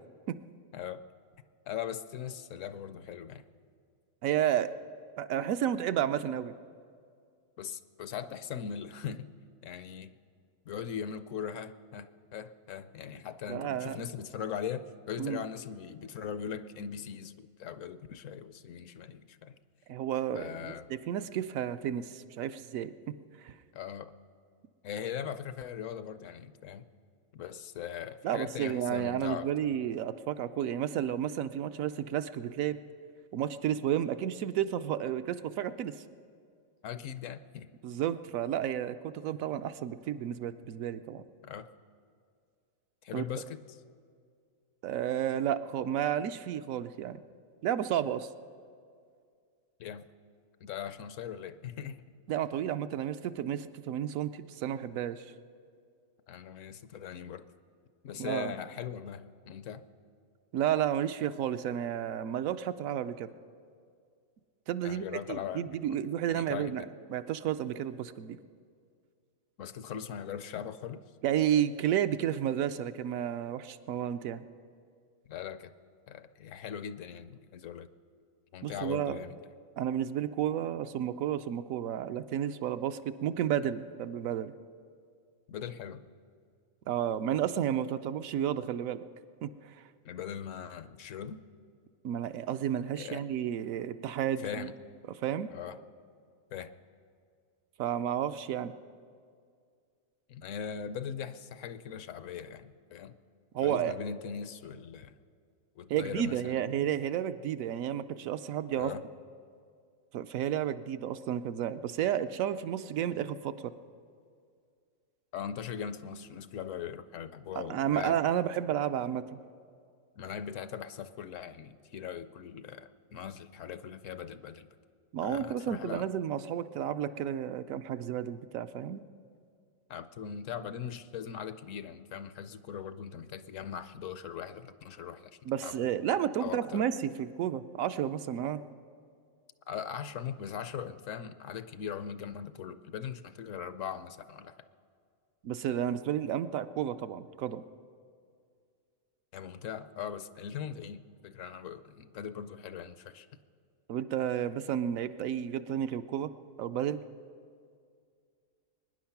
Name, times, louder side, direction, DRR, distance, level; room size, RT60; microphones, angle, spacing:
voice 1, 1.7-3.4 7.6-9.3 9.6-10.2 10.7-19.6 20.3-20.9 23.7-24.1 24.8-26.9 27.3-29.5 36.8-37.7 41.4-41.7 43.0-43.8 49.8-50.1 50.6-52.0 56.3-57.4 58.0-59.8 64.8-66.0 66.3-66.8 69.6-71.0 75.3-75.7 76.1-77.9 78.5-79.4 85.5-86.0 90.0-91.4 93.0-93.2 94.4-94.7 95.5-95.8 96.5-96.7 100.3-103.1 103.6-105.2 105.8-106.6 108.8-109.1 115.3-118.2 120.2-124.7 125.2-126.0 129.9-135.9 136.4-136.8 139.7-144.5 149.3-153.3, left 8 dB, 70° left, 12 dB, 0.9 m, -40 dB
voice 2, 4.2-4.7 5.2-6.5 13.5-14.0 15.2-15.4 19.9-22.9 23.4-23.5 28.2-32.8 33.3-36.0 37.8-41.2 43.1-43.3 44.8-47.2 47.6-48.3 52.3-55.2 58.1-58.5 60.5-63.3 64.7-66.8 67.1-68.4 71.2-74.4 78.6-79.2 79.8-84.5 86.9-89.0 89.4-89.8 92.0-94.7 95.1-95.5 97.8-98.7 103.5-103.9 105.9-108.9 110.1-113.7 117.6-119.4 125.1-129.0 135.5-138.6 145.4-147.6 153.9-156.3 156.6-157.0, right 10 dB, 75° right, 11 dB, 1.0 m, -32 dB
23.0 x 10.0 x 5.8 m, 2.2 s
omnidirectional pair, 1.4 m